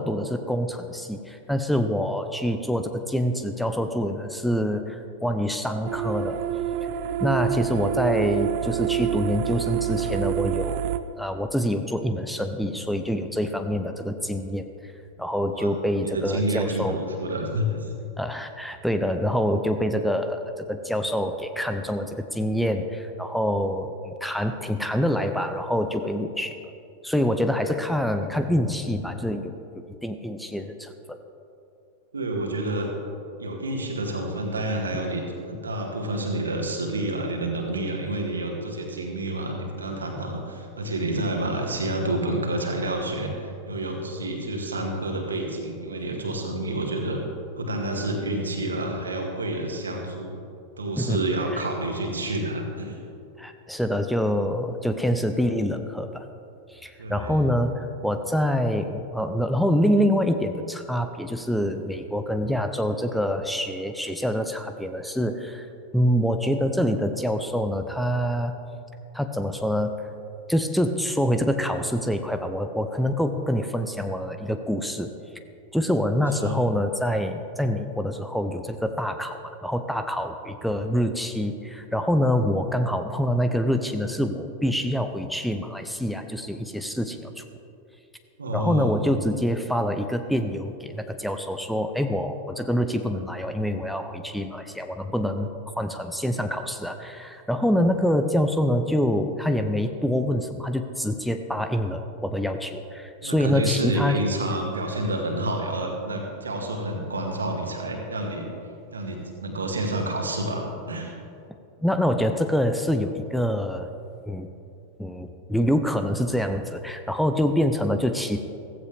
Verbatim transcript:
读的是工程系，但是我去做这个兼职教授助理呢是关于商科的。那其实我在就是去读研究生之前呢，我有呃我自己有做一门生意，所以就有这一方面的这个经验，然后就被这个教授，呃，对的，然后就被这个这个教授给看中了这个经验，然后谈挺谈得来吧，然后就被录取了。所以我觉得还是看看运气吧，就是有有一定运气的成分。对，我觉得有运气的成分，当然还有一很大部分是你的实力了，你的能力了，因为你有这些经历嘛，你刚谈了，而且你在马来西亚读本科材料学，又有自己就是商科的背景，因为你有做生意，我觉得不单单是运气了，还有贵人相助，都是要考虑进去的。是的，就就天时地利人和吧。然后呢，我在呃，然后另另外一点的差别就是美国跟亚洲这个学学校这个差别呢是，嗯，我觉得这里的教授呢，他他怎么说呢？就是就说回这个考试这一块吧，我我可能够跟你分享我的一个故事，就是我那时候呢在在美国的时候有这个大考嘛，然后大考有一个日期，然后呢我刚好碰到那个日期呢是我必须要回去马来西亚，就是有一些事情要处理。然后呢，我就直接发了一个电邮给那个教授说，哎，我我这个日期不能来哦，因为我要回去马来西亚，我能不能换成线上考试啊？然后呢，那个教授呢，就他也没多问什么，他就直接答应了我的要求。所以呢，其他平常表现得很好，呃，那教授很关照你，才让你让你能够线上考试吧？那那我觉得这个是有一个嗯嗯有有可能是这样子，然后就变成了就其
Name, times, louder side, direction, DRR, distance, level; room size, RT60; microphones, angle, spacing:
voice 1, 0.0-6.4 7.2-10.8 11.2-14.9 15.2-17.0 18.2-26.6 27.0-31.2 51.0-51.2 53.4-56.3 56.7-65.7 65.9-68.5 69.1-70.1 70.5-75.1 75.7-87.4 88.5-95.5 95.8-104.2 111.8-113.9 114.3-114.5 115.0-118.4, equal, ahead, 7 dB, 0.7 m, -26 dB
sound 1, 5.9-11.0, right 10 dB, 50° right, 0.6 m, -27 dB
voice 2, 16.0-17.9 32.1-32.9 33.4-47.2 47.6-50.4 50.8-53.0 57.0-57.4 76.2-76.6 88.4-88.9 103.2-108.4 108.9-111.1, right 1 dB, 75° right, 2 dB, 2.2 m, -29 dB
15.5 x 15.5 x 3.6 m, 2.6 s
figure-of-eight pair, 90°, 0 cm